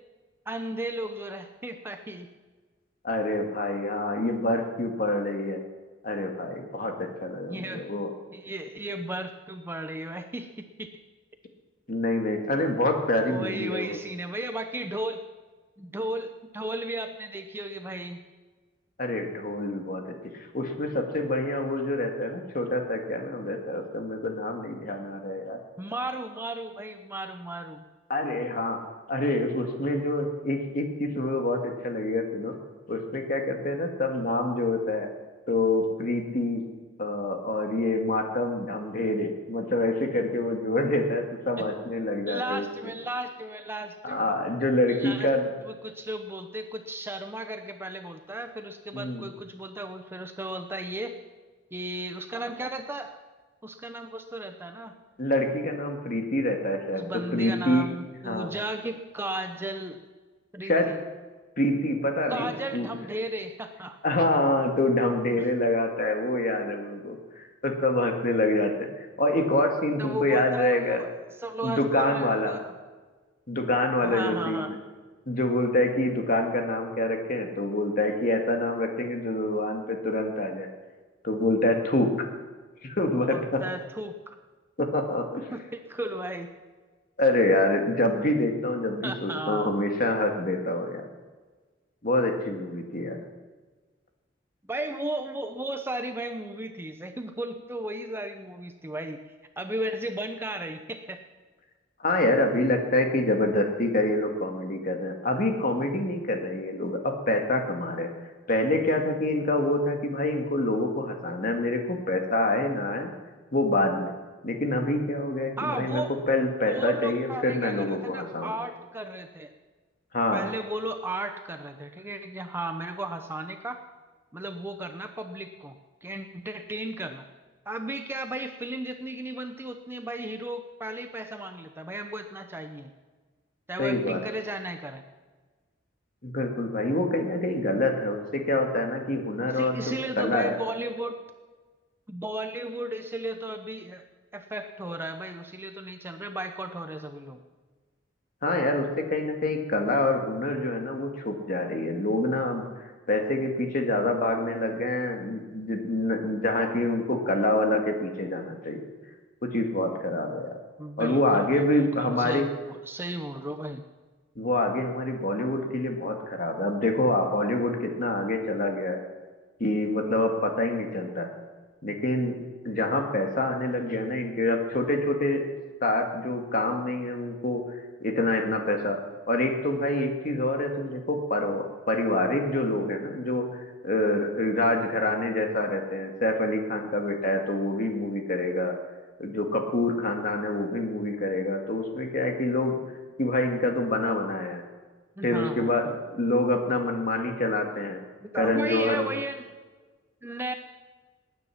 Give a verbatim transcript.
अंधे लोग जो रहते हैं भाई। अरे भाई हाँ, ये बर्फ क्यों पड़ रही है। अरे भाई बहुत अच्छा लगा ये मुझे वो। ये ये बर्फ क्यों पड़ रही है भाई। नहीं नहीं, अरे बहुत प्यारी वही मूवी है वही वो। सीन है भैया। बाकी ढोल ढोल ढोल भी आपने देखी होगी भाई। अरे ढोल भी बहुत अच्छी। उसमें सबसे बढ़िया वो जो रहता है ना, छोटा सा, क्या नाम रहता है उसका, मेरे को नाम नहीं ध्यान आ रहा है यार। मारू मारू भाई, मारू मारू। अरे हाँ, अरे उसमें जो एक एक चीज तुम्हें बहुत अच्छा लगेगा, सुनो। उसमें क्या करते हैं ना, सब नाम जो होता है, तो प्रीति अ, और ये मातम ढमढेरे, मतलब ऐसे करके वो जोड़ देता है, तो सब हंसने लग जाते हैं लास्ट उसमें। में लास्ट में लास्ट में हाँ, जो लड़की का। लास्ट में कुछ लोग बोलते हैं, कुछ शर्मा करके पहले बोलता है, फिर उसके बाद कोई हम्म, कुछ बोलता है, वो फिर उसका बोलता है ये कि उसका नाम क्या रहता है। उसका नाम कुछ तो रहता है ना। लड़की का नाम प्रीति रहता है उस शायद, तो बंदी का प्रीति। नाम हाँ, पूजा की काजल। शायद प्रीति। प्रीति, पता नहीं काजल पू- ढमढेरे। हाँ, तो ढमढेरे लगाता है वो, याद है मेरे को। तो सब हंसने लग जाते हैं। और एक और सीन तो वो तुमको याद बोलता है, रहेगा, वो सब लोग हंसते दुकान हुए वाला। वो। दुकान वाला हाँ जो हाँ हाँ। सीन, जो बोलता है कि दुकान का नाम क्या रखें, तो बोलता है कि ऐसा नाम रखेंगे जो जुबान पे तुरंत आ जाए। तो बोलता है थूक। बता। बोलता है थूक। बिल्कुल भाई। अरे यार, जब भी देखता हूँ, जब भी सोचता हूँ, हाँ हमेशा हंस देता हूँ यार। बहुत अच्छी मूवी थी यार। भाई, वो वो वो सारी भाई मूवी थी, सही बोल तो वही सारी मूवीज थी भाई। अभी वैसे बन कहाँ रही है। हाँ यार, अभी लगता है कि जबरदस्ती का ये लोग कॉमेडी कर रहे हैं। अभी कॉमेडी नहीं कर रहे हैं ये लोग, अब पैसा कमा रहे हैं। पहले क्या था कि इनका वो था कि भाई इनको लोगों को हंसाना है, मेरे को पैसा आए ना आए वो बाद में। लेकिन अभी क्या हो गया है कि हाँ भाई वो मेरे को पहले पैसा वो लोग चाहिए, फिर पहले मैं क्या कर रहे लोगों थे को ना, हंसाऊंगा। आर्ट कर रहे थे। पहले हाँ, वो लोग आर्ट कर रहे थे, ठीक है कि हाँ मेरे को हंसाने का मतलब वो करना है पब्लिक को, कि एंटरटेन करना है। अभी क्या भाई, फिल्म जितनी की नहीं बनती उतनी भाई हीरो पहले ही पैसा मांग लेता है, भाई हमको इतना चाहिए, चाहे वो सही एक्टिंग बात। करे चाहे नहीं करे। बिल्कुल भाई, वो कहीं ना कहीं गलत है। उससे क्या होता है ना कि हुनर इसी और जो इसीलिए तो कला भाई है। बॉलीवुड बॉलीवुड इसीलिए तो अभी इफेक्ट हो रहा है भाई, उसीलिए तो नहीं चल रहे, बाइकआउट हो रहे हैं सभी लोग। हाँ यार, उससे कहीं ना कहीं कला और हुनर जो है ना, वो छुप जा रही है। लोग ना अब पैसे के पीछे ज्यादा भागने लग गए हैं, जि- जहाँ की उनको कला वाला के पीछे जाना चाहिए। वो चीज बहुत खराब है यार। और वो बिल्कुल आगे भाई भी बिल्कुल हमारी, सही। सही बोल रहे हो भाई। वो आगे हमारी बॉलीवुड के लिए बहुत खराब है। अब देखो आप, बॉलीवुड कितना आगे चला गया है कि मतलब अब पता ही नहीं चलता है। लेकिन जहाँ पैसा आने लग गया ना इनके, अब छोटे छोटे स्टार जो काम नहीं है उनको इतना इतना पैसा। और एक तो भाई एक चीज और है, तुम देखो, पर, पारिवारिक जो लोग हैं ना, जो अ, राजघराने जैसा रहते हैं, सैफ अली खान का बेटा है तो वो भी मूवी करेगा, जो कपूर खानदान है वो भी मूवी करेगा। तो उसमें क्या है कि लोग, कि भाई इनका तो बना बनाया है। फिर हाँ उसके हाँ। बाद लोग अपना मनमानी चलाते हैं। हाँ, करण वही है जौहर। वही है।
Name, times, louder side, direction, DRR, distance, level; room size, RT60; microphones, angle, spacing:
voice 1, 0.5-2.3 7.5-7.9 8.3-10.9 13.3-15.2 15.8-18.2 25.8-27.8 41.6-41.7 42.3-44.3 44.9-45.3 45.6-51.2 51.7-53.2 53.6-55.0 56.9-60.0 60.5-61.0 62.3-64.0 65.4-65.5 70.0-71.1 71.4-72.7 74.0-74.7 83.1-84.4 85.5-86.5 89.0-89.7 94.7-99.2 99.6-101.2 115.6-116.1 116.7-119.5 120.3-123.8 124.3-127.2 127.7-132.9 133.7-135.0 139.5-141.2 142.1-144.0 144.3-147.4 160.8-163.8 195.2-195.9 198.2-199.5 200.2-200.5, right 1 dB, 15° right, 7 dB, 0.8 m, -35 dB
voice 2, 3.0-5.6 6.0-8.1 11.9-14.0 19.0-25.6 28.1-28.8 29.1-32.5 32.9-35.1 35.5-36.6 37.0-42.7 44.0-45.5 48.9-49.3 55.2-57.0 57.3-57.9 58.2-58.5 60.6-60.9 61.6-62.9 64.0-71.0 71.6-72.6 73.5-74.8 75.3-80.7 81.2-82.3 82.8-83.6 84.8-85.5 87.2-91.1 92.0-93.2 102.0-108.1 108.5-113.1 113.5-114.1 114.4-118.5 120.1-120.4 133.8-134.2 136.2-139.8 140.2-140.6 148.4-158.8 159.4-160.6 161.0-162.5 164.4-169.0 169.6-171.3 171.8-172.4 172.6-175.5 175.8-177.6 178.0-179.0 179.3-188.8 189.2-192.8 193.2-194.6 195.2-198.0 198.3-199.1, left 1 dB, 50° left, 4 dB, 2.0 m, -26 dB
19.5 x 9.7 x 5.9 m, 1.3 s
head